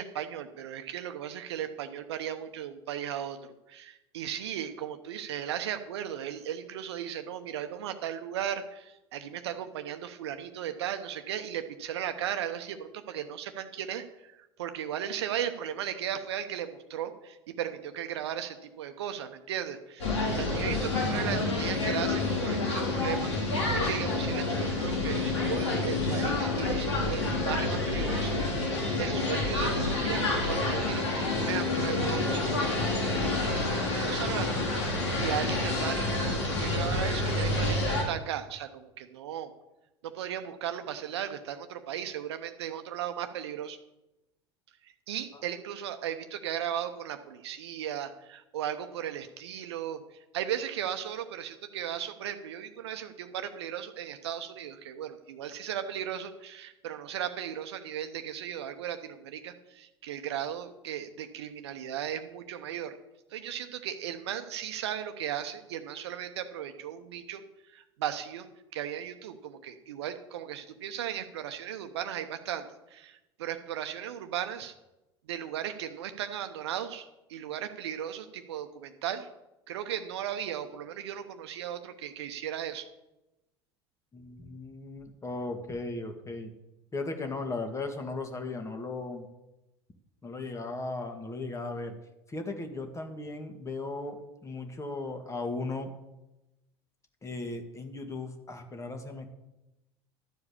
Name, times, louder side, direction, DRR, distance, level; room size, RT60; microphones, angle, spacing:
voice 1, 0.0-3.4 3.7-28.4 29.0-34.8 35.2-39.5 40.0-43.8 45.1-50.0 50.3-63.0 63.3-67.4 67.7-68.5 68.7-74.7 75.3-79.3 79.7-82.8, right 10 dB, 70° right, 9 dB, 0.9 m, -36 dB
sound 1, 20.0-38.0, left 2 dB, 80° left, 3.6 m, -28 dB
voice 2, 84.1-86.5 86.9-89.3 90.2-91.9 92.3-95.9 97.2-99.3, left 3 dB, 20° left, 5 dB, 1.7 m, -37 dB
12.5 x 4.9 x 8.5 m, 0.97 s
figure-of-eight pair, 75°, 15 cm